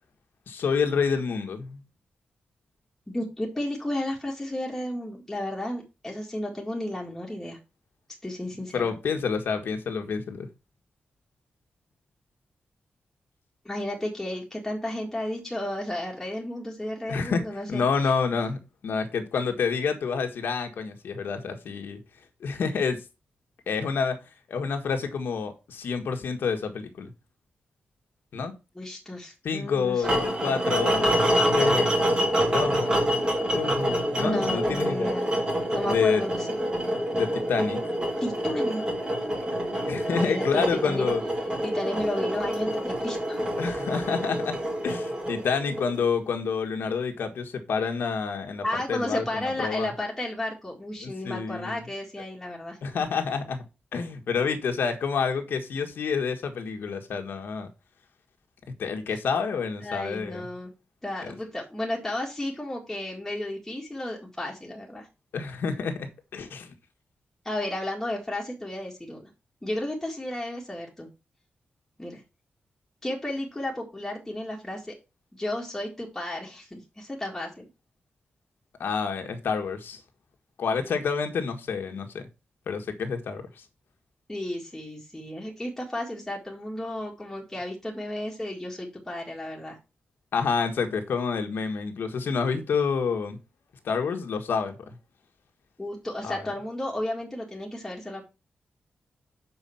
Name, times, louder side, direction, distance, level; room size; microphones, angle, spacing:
voice 1, 0.5-1.8 8.7-10.5 17.1-22.0 22.4-23.0 23.7-24.2 24.5-27.1 28.3-28.5 29.4-32.0 32.5-33.0 33.5-35.1 35.8-36.2 37.1-37.8 39.9-41.2 43.6-49.9 51.0-51.8 52.8-53.6 53.9-57.7 58.8-60.4 61.2-61.4 65.3-66.7 78.8-80.0 80.6-82.3 82.7-83.6 90.3-93.4 93.8-95.0 96.2-96.5, left 5 dB, 85° left, 1.6 m, -28 dB
voice 2, 3.1-7.6 8.2-8.9 13.6-17.8 28.7-30.1 34.2-35.3 35.7-36.5 38.2-38.8 40.1-41.1 41.6-43.4 48.6-52.8 59.8-60.7 61.0-65.1 67.4-69.2 69.6-71.1 72.0-72.2 73.0-74.9 75.3-77.7 84.3-89.8 95.8-98.2, left 1 dB, 10° left, 1.9 m, -33 dB
sound 1, 30.0-46.1, equal, 25° right, 2.5 m, -27 dB
7.0 x 5.0 x 5.7 m
wide cardioid pair, 165°, 4 cm